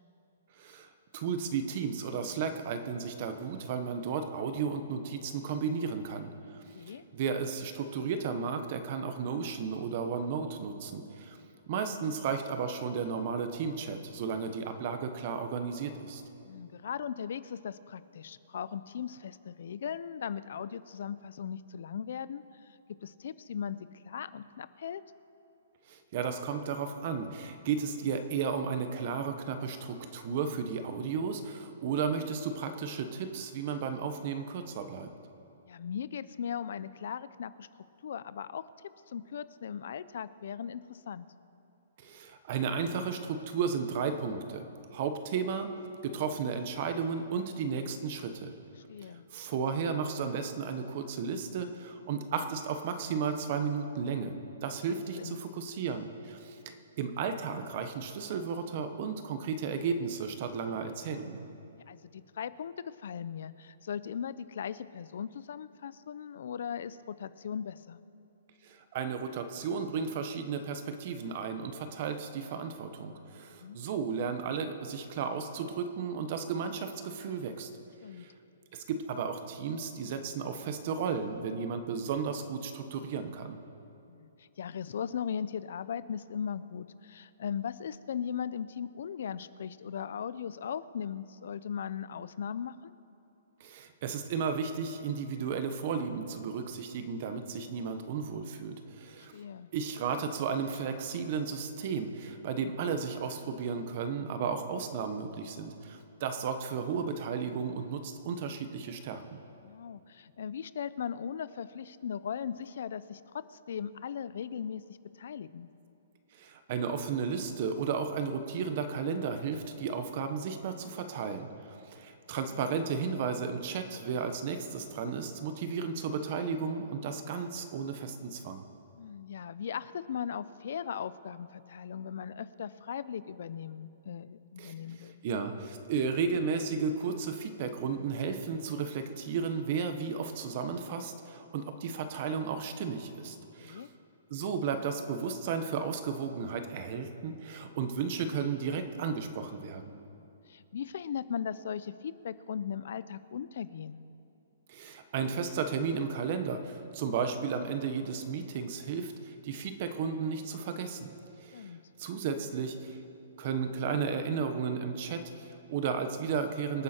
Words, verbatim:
Tools wie Teams oder Slack eignen sich da gut, weil man dort Audio und Notizen kombinieren kann. Okay. Wer es strukturierter mag, der kann auch Notion oder OneNote nutzen. Meistens reicht aber schon der normale Teamchat, solange die Ablage klar organisiert ist. Hm, Gerade unterwegs ist das praktisch. Brauchen Teams feste Regeln, damit Audiozusammenfassungen nicht zu lang werden? Gibt es Tipps, wie man sie klar und knapp hält? Ja, das kommt darauf an. Geht es dir eher um eine klare, knappe Struktur für die Audios oder möchtest du praktische Tipps, wie man beim Aufnehmen kürzer bleibt? Ja, mir geht es mehr um eine klare, knappe Struktur, aber auch Tipps zum Kürzen im Alltag wären interessant. Eine einfache Struktur sind drei Punkte. Hauptthema, getroffene Entscheidungen und die nächsten Schritte. Verstehe. Vorher machst du am besten eine kurze Liste und achtest auf maximal zwei Minuten Länge. Das hilft dich zu Stimmt. fokussieren. Im Alltag reichen Schlüsselwörter und konkrete Ergebnisse statt langer Erzählungen. Ja, also die drei Punkte gefallen mir. Sollte immer die gleiche Person zusammenfassen oder ist Rotation besser? Eine Rotation bringt verschiedene Perspektiven ein und verteilt die Verantwortung. So lernen alle, sich klar auszudrücken und das Gemeinschaftsgefühl wächst. Stimmt. Es gibt aber auch Teams, die setzen auf feste Rollen, wenn jemand besonders gut strukturieren kann. Ja, ressourcenorientiert arbeiten ist immer gut. Ähm, was ist, wenn jemand im Team ungern spricht oder Audios aufnimmt? Sollte man Ausnahmen machen? Es ist immer wichtig, individuelle Vorlieben zu berücksichtigen, damit sich niemand unwohl fühlt. Verstehe. Ich rate zu einem flexiblen System, bei dem alle sich ausprobieren können, aber auch Ausnahmen möglich sind. Das sorgt für hohe Beteiligung und nutzt unterschiedliche Stärken. Genau. Äh, Wie stellt man ohne verpflichtende Rollen sicher, dass sich trotzdem alle regelmäßig beteiligen? Eine offene Liste oder auch ein rotierender Kalender hilft, die Aufgaben sichtbar zu verteilen. Transparente Hinweise im Chat, wer als nächstes dran ist, motivieren zur Beteiligung und das ganz ohne festen Zwang. Hm, Ja, wie achtet man auf faire Aufgabenverteilung, wenn man öfter freiwillig übernehmen, äh, übernehmen will? Ja, äh, regelmäßige kurze Feedbackrunden helfen zu reflektieren, wer wie oft zusammenfasst und ob die Verteilung auch stimmig ist. Okay. So bleibt das Bewusstsein für Ausgewogenheit erhalten und Wünsche können direkt angesprochen werden. Wie verhindert man, dass solche Feedbackrunden im Alltag untergehen? Ein fester Termin im Kalender, zum Beispiel am Ende jedes Meetings, hilft, die Feedbackrunden nicht zu vergessen. Stimmt. Zusätzlich können kleine Erinnerungen im Chat oder als wiederkehrende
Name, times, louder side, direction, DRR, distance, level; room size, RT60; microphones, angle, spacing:
voice 1, 0.6-11.4 11.7-16.2 25.9-35.1 42.0-44.6 44.9-45.7 46.0-48.5 49.3-54.3 54.6-61.4 68.6-77.7 78.2-78.3 78.7-83.6 93.6-99.3 99.7-109.4 116.3-128.7 134.6-143.8 144.3-150.0 154.7-161.1 161.4-163.0 163.4-166.8, right 6 dB, 35° right, 8 dB, 1.1 m, -34 dB
voice 2, 16.4-22.4 23.0-23.8 24.0-25.0 35.7-37.7 38.0-38.6 39.1-41.3 48.9-49.2 55.2-55.5 61.9-68.0 73.6-73.8 78.0-78.3 84.1-92.9 99.3-99.7 109.6-115.7 122.5-122.8 129.0-135.2 143.6-143.9 150.2-154.0 161.5-161.8, left 8 dB, 60° left, 16 dB, 0.5 m, -38 dB
26.0 x 9.2 x 4.4 m, 2.8 s
hypercardioid pair, 170°, 0 cm